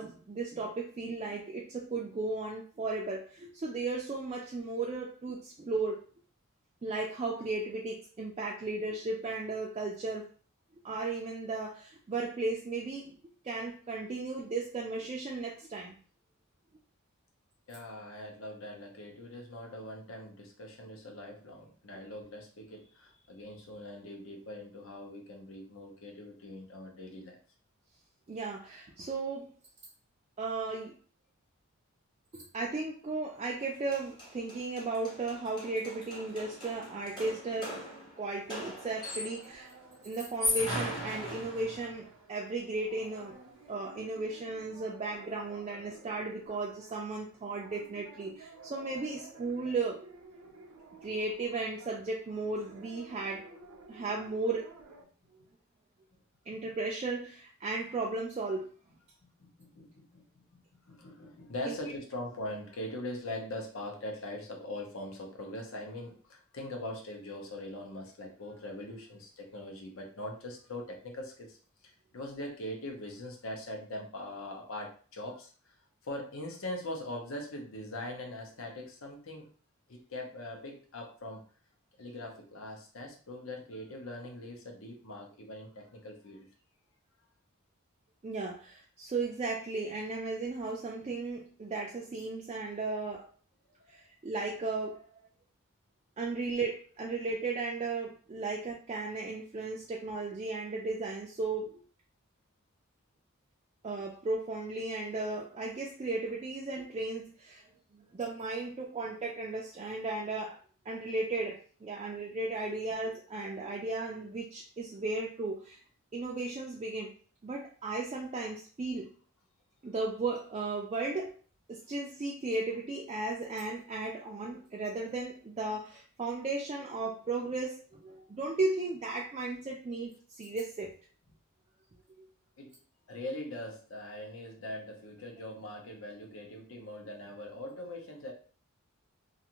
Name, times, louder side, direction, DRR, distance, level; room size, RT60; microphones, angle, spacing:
voice 1, 0.0-6.0 6.8-10.3 10.8-13.1 13.4-15.9 28.3-29.5 30.4-30.9 32.3-37.8 38.2-39.7 40.0-43.3 43.7-50.0 51.0-53.5 53.9-54.7 56.5-58.7 61.6-61.7 88.2-93.3 93.9-95.0 96.2-101.7 103.8-107.6 107.9-110.6 110.9-115.8 116.1-117.1 117.4-119.1 119.8-121.3 121.7-130.9, right 3 dB, 30° right, -2 dB, 0.3 m, -35 dB
voice 2, 17.7-27.4 50.4-50.5 55.4-55.5 56.5-56.7 59.2-71.6 71.8-75.7 76.0-79.5 79.9-81.4 82.0-86.5 93.9-94.1 132.6-132.8 133.1-138.3, left 1 dB, 65° left, 2 dB, 0.7 m, -42 dB
sound 1, 33.6-33.7 33.9-39.6 40.2-42.0, left 1 dB, 20° left, 1.0 m, -38 dB
sound 2, 39.3-55.0, right 4 dB, 85° right, 0.6 m, -54 dB
2.5 x 2.4 x 2.9 m, 0.42 s
head